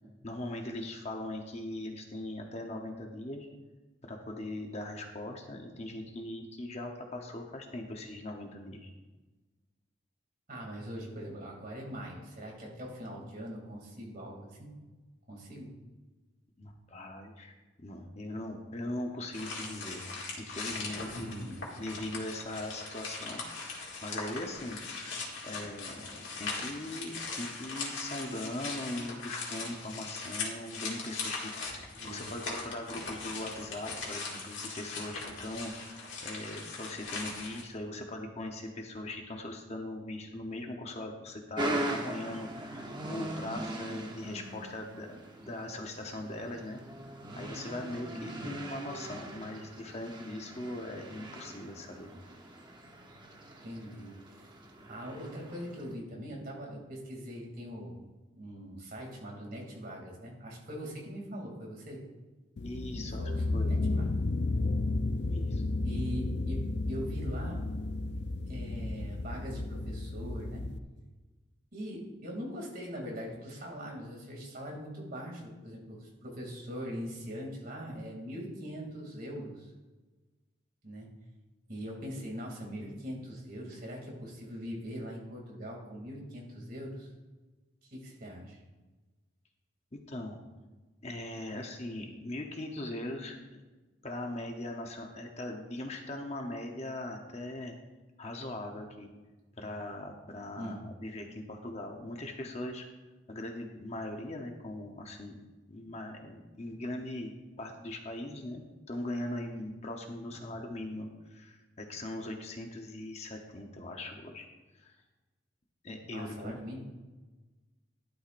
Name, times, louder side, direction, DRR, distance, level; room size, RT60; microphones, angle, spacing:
voice 1, 0.2-3.5 4.0-8.9 16.6-20.0 20.4-21.3 21.8-24.8 25.4-46.8 47.4-52.1 62.6-63.2 63.5-63.7 65.3-65.6 89.9-90.4 91.0-93.4 94.0-97.7 98.2-99.1 99.6-102.8 103.3-105.3 105.7-114.5 114.7-114.9 115.8-116.6, left 1 dB, 35° left, 3 dB, 0.9 m, -40 dB
voice 2, 10.5-14.7 15.3-15.7 21.1-21.6 32.0-32.3 48.1-48.6 53.6-54.1 54.3-54.6 54.9-58.0 58.3-62.0 62.9-64.1 65.8-66.6 66.9-67.6 68.5-70.6 71.7-79.7 80.8-81.1 81.7-87.1 87.8-88.6 100.6-100.8 110.3-110.4 116.1-116.8, equal, 50° right, -1 dB, 2.7 m, -41 dB
sound 1, 19.3-37.6, left 3 dB, 80° left, 2.3 m, -40 dB
sound 2, 41.6-55.9, right 1 dB, 25° right, 1.0 m, -41 dB
sound 3, 62.6-70.8, left 2 dB, 60° left, 0.5 m, -32 dB
11.5 x 11.5 x 2.6 m, 1.2 s
head